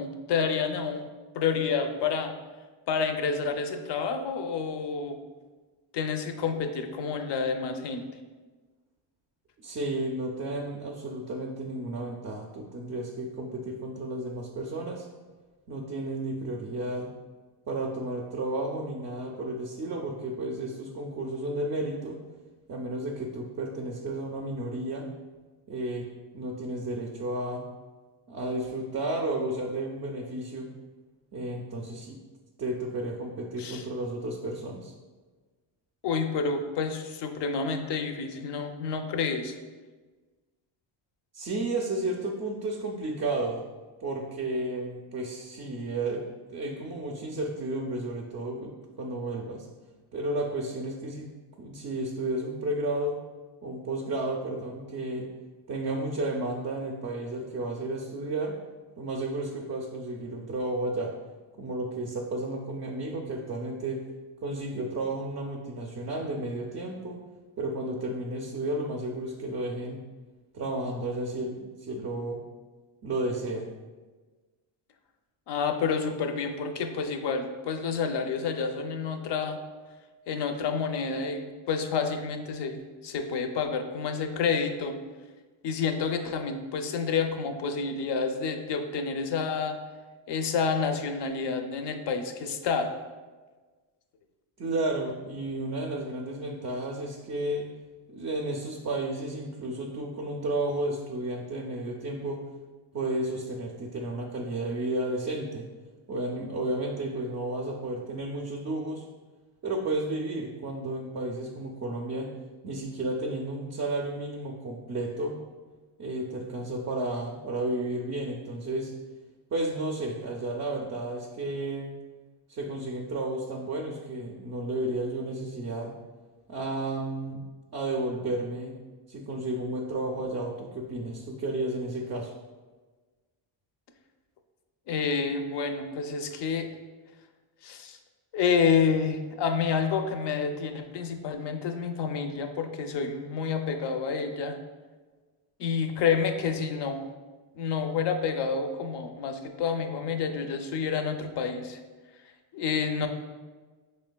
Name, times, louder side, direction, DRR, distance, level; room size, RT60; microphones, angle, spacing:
voice 1, 0.0-2.3 2.9-5.2 5.9-8.0 33.6-33.8 36.0-39.6 75.5-79.6 80.3-85.0 85.6-89.8 90.3-92.9 134.9-136.7 137.6-138.0 138.3-144.6 145.6-147.0 147.6-151.8 152.5-153.1, left 5 dB, 60° left, 6 dB, 0.5 m, -29 dB
voice 2, 9.6-15.1 15.7-17.1 17.7-22.2 22.7-25.1 25.7-26.1 26.3-27.6 28.3-30.7 31.3-32.2 32.6-34.9 41.3-43.6 44.0-48.7 49.0-49.7 50.1-53.2 53.6-55.3 55.7-58.6 59.0-61.1 61.6-64.0 64.4-67.2 67.6-70.0 70.5-72.4 73.0-73.7 94.6-97.7 98.1-102.4 102.9-105.7 106.1-109.0 109.6-112.3 112.6-115.4 116.0-118.9 119.5-121.9 122.5-125.9 126.5-127.4 127.7-128.7 129.1-132.3, right 2 dB, 35° right, 1 dB, 0.4 m, -32 dB
5.0 x 3.2 x 2.2 m, 1.3 s
cardioid pair, 115°, 49 cm